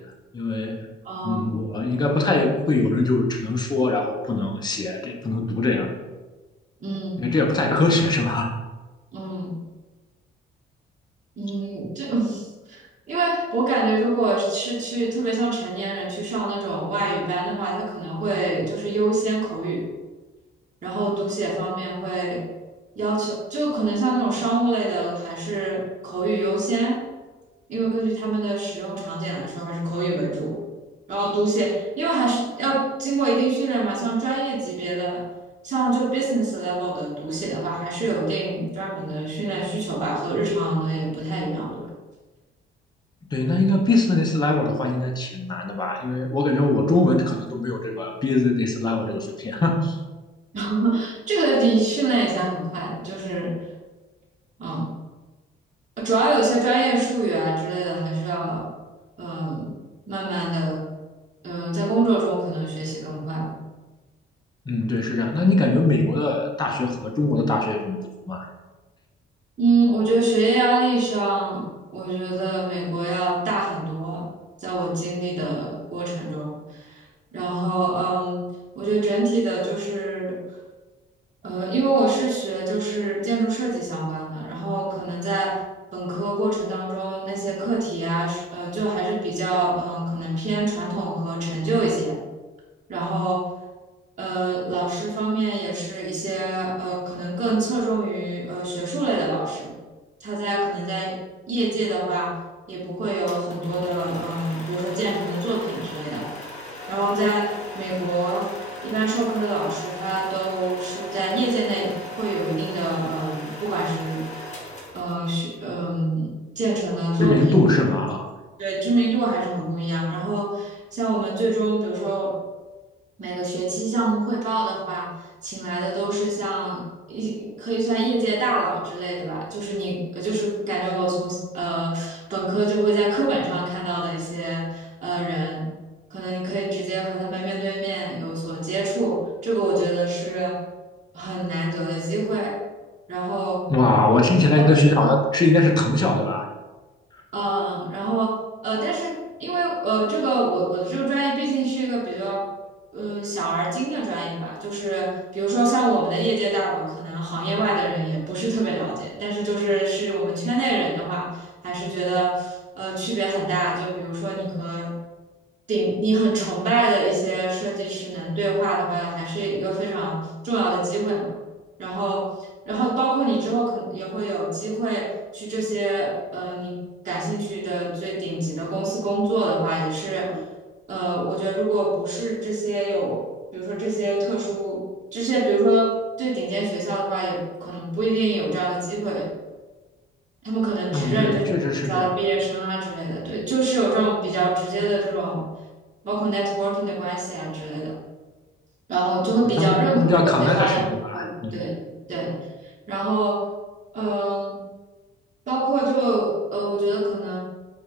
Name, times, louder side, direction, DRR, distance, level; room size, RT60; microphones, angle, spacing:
voice 1, 0.3-0.9 1.2-6.0 7.2-8.5 43.3-50.0 64.7-68.0 68.3-68.5 117.2-118.3 143.7-146.5 190.9-192.2 199.5-201.7, left 2 dB, 20° left, 2 dB, 0.5 m, -21 dB
voice 2, 1.0-1.5 6.8-7.2 9.1-9.6 11.4-19.9 20.8-22.5 23.0-27.1 27.7-30.6 31.1-35.3 35.6-41.9 50.5-53.6 54.6-54.9 56.0-58.7 59.2-59.7 60.1-60.9 61.4-63.6 69.6-74.3 74.6-77.0 77.3-78.4 78.8-80.4 81.4-85.6 85.9-92.2 92.9-93.4 94.2-99.8 100.2-101.2 101.5-102.4 102.7-106.3 106.9-108.5 108.8-114.3 114.9-117.7 118.6-122.4 123.2-125.1 125.4-135.7 136.1-140.6 141.1-142.6 143.1-143.6 144.6-144.9 147.3-152.5 152.9-165.0 165.7-171.3 171.8-176.8 177.0-180.5 180.9-183.3 183.5-189.3 190.4-191.4 191.9-195.4 196.0-198.0 198.9-200.8 201.1-202.4 202.9-203.4 203.9-204.7 205.5-207.4, right 2 dB, 40° right, -4 dB, 0.8 m, -25 dB
sound 1, 103.3-115.6, left 1 dB, 35° left, 0.9 m, -37 dB
4.4 x 2.2 x 2.3 m, 1.2 s
cardioid pair, 90°, 20 cm